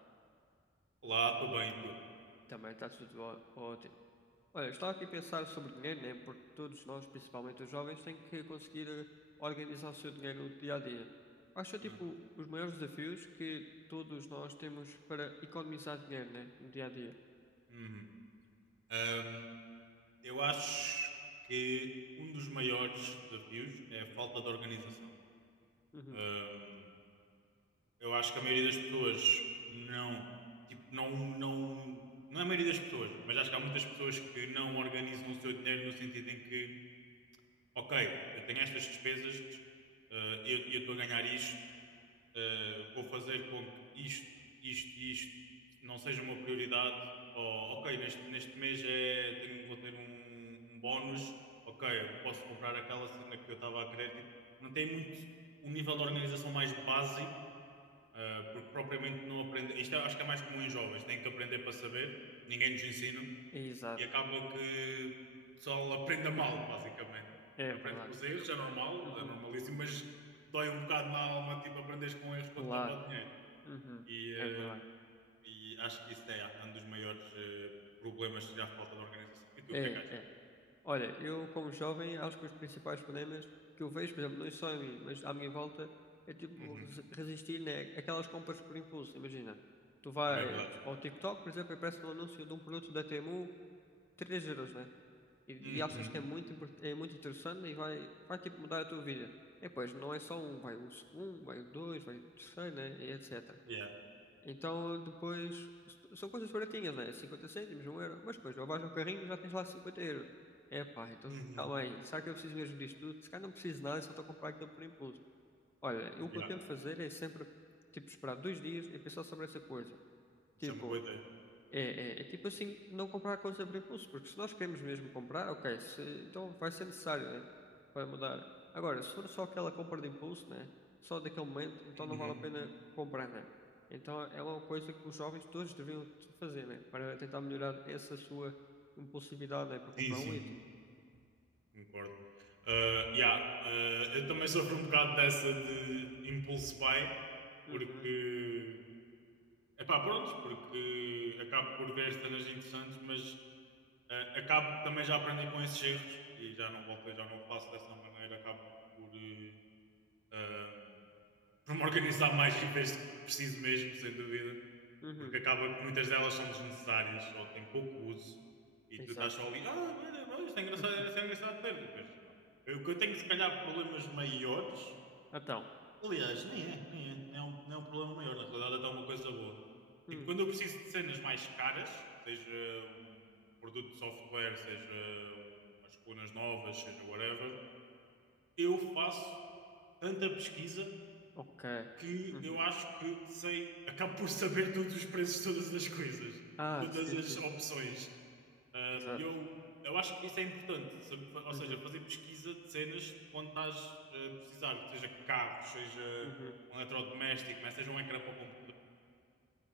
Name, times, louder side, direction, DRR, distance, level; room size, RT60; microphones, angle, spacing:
voice 1, 1.0-1.9 11.8-11.9 17.7-18.1 18.9-19.5 20.2-21.1 21.5-21.9 22.2-25.1 26.1-26.9 28.0-30.3 30.7-36.7 37.8-39.4 40.1-41.5 42.3-43.7 43.9-44.2 44.6-45.3 45.8-47.0 47.3-51.3 51.7-54.3 54.6-55.2 55.6-57.3 58.1-62.1 62.5-63.3 64.0-65.1 65.6-67.3 67.8-68.0 68.2-70.0 70.5-73.2 74.1-74.8 75.4-77.7 78.0-79.6 79.9-80.0 86.6-86.9 90.3-90.7 95.6-96.1 103.7-103.9 111.3-111.7 116.3-116.5 120.7-121.2 132.0-132.4 140.0-140.4 141.7-142.1 142.6-147.1 147.7-148.9 149.8-153.3 154.1-158.6 159.0-159.6 160.3-161.0 161.7-163.0 163.3-164.6 165.2-168.3 168.9-172.3 172.7-175.0 176.0-179.5 180.1-187.5 188.6-189.3 190.0-190.9 192.0-196.4 196.8-198.1 198.7-199.5 199.8-206.3 206.7-208.7, right 4 dB, 75° right, 6 dB, 0.9 m, -39 dB
voice 2, 2.5-3.9 4.5-9.0 9.4-11.1 11.6-13.6 13.9-17.1 25.9-26.2 55.7-56.2 63.5-64.0 66.3-66.7 67.6-68.1 69.0-69.3 72.6-73.0 73.6-74.0 74.4-74.8 79.7-80.2 80.8-83.5 83.8-85.9 86.3-89.6 90.0-93.5 94.2-94.9 95.5-99.3 99.6-103.6 104.4-110.3 110.7-115.2 115.8-117.5 117.9-120.0 120.6-120.9 121.7-127.4 127.9-128.4 128.7-130.7 131.0-132.7 133.0-133.5 133.9-136.1 136.4-138.5 139.0-139.8 140.1-140.6 147.7-148.1 165.0-165.3 169.0-169.3 170.8-170.9 175.3-175.7 180.1-180.3 191.4-191.9 192.3-192.6 196.6-197.4 199.0-199.2 201.5-201.8 206.2-206.5, left 1 dB, 10° left, 7 dB, 0.3 m, -43 dB
13.5 x 9.1 x 4.9 m, 2.3 s
head